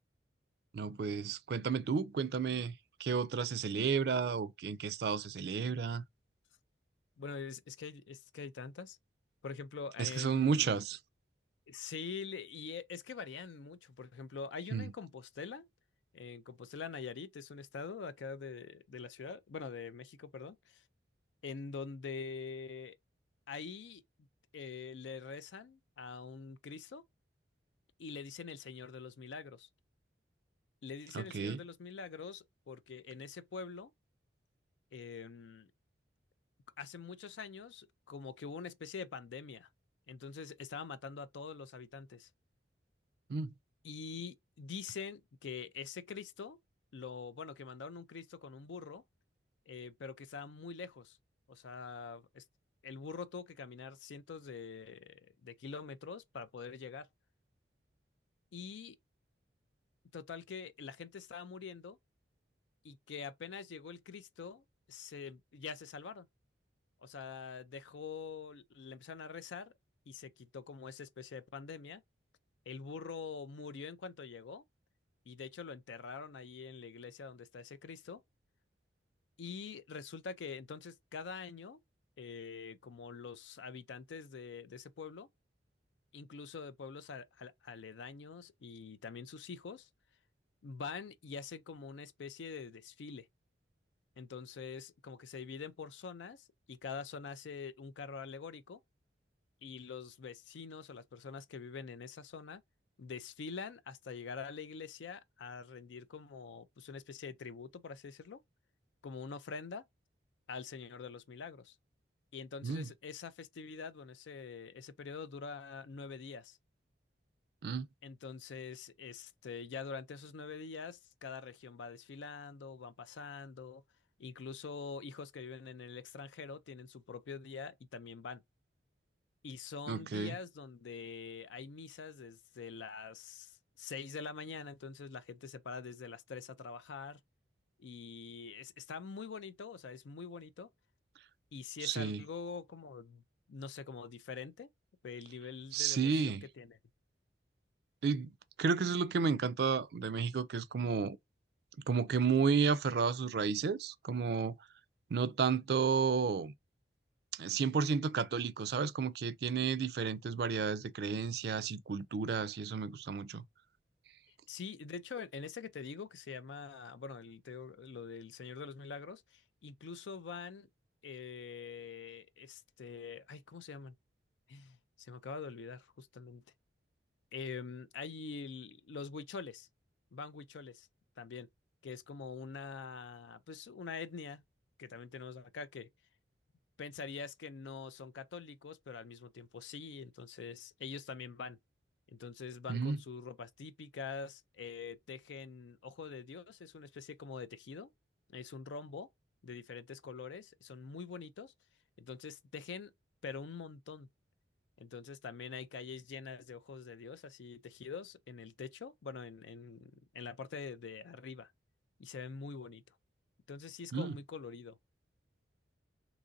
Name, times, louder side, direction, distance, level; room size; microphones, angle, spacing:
voice 1, 0.7-6.0 10.0-11.0 14.7-14.8 31.1-31.6 43.3-43.5 112.6-112.9 117.6-117.9 129.9-130.3 141.8-142.2 145.7-146.4 148.0-148.3 148.6-151.2 151.9-154.6 155.1-156.5 157.3-163.4 192.7-193.0 213.9-214.1, right 5 dB, 60° right, 0.4 m, -32 dB
voice 2, 7.2-9.0 9.4-10.8 11.7-15.7 16.1-20.8 21.4-23.0 23.5-24.0 24.5-27.0 28.0-29.7 30.8-33.9 34.9-35.7 36.8-39.7 40.1-42.3 43.8-46.6 46.9-49.0 49.7-51.2 51.5-52.4 52.8-57.1 58.5-59.0 60.1-62.0 62.8-66.3 67.0-69.7 70.1-72.0 72.7-74.6 75.3-78.2 79.4-81.8 82.2-85.3 86.1-89.9 90.6-93.3 94.2-98.8 99.6-102.6 103.0-108.4 109.0-109.8 110.5-111.8 112.3-116.6 118.0-123.8 124.2-128.4 129.4-137.2 137.8-140.7 141.5-143.2 143.5-144.7 145.0-146.8 164.5-170.7 171.0-173.9 174.5-176.4 177.3-179.7 180.1-180.9 181.2-181.5 181.8-184.4 184.8-185.9 186.8-191.6 192.1-197.9 198.3-199.1 199.4-201.5 202.0-202.9 203.2-204.1 204.8-211.5 212.0-212.8 213.5-214.8, left 5 dB, 85° left, 0.4 m, -45 dB
3.9 x 2.9 x 2.5 m
head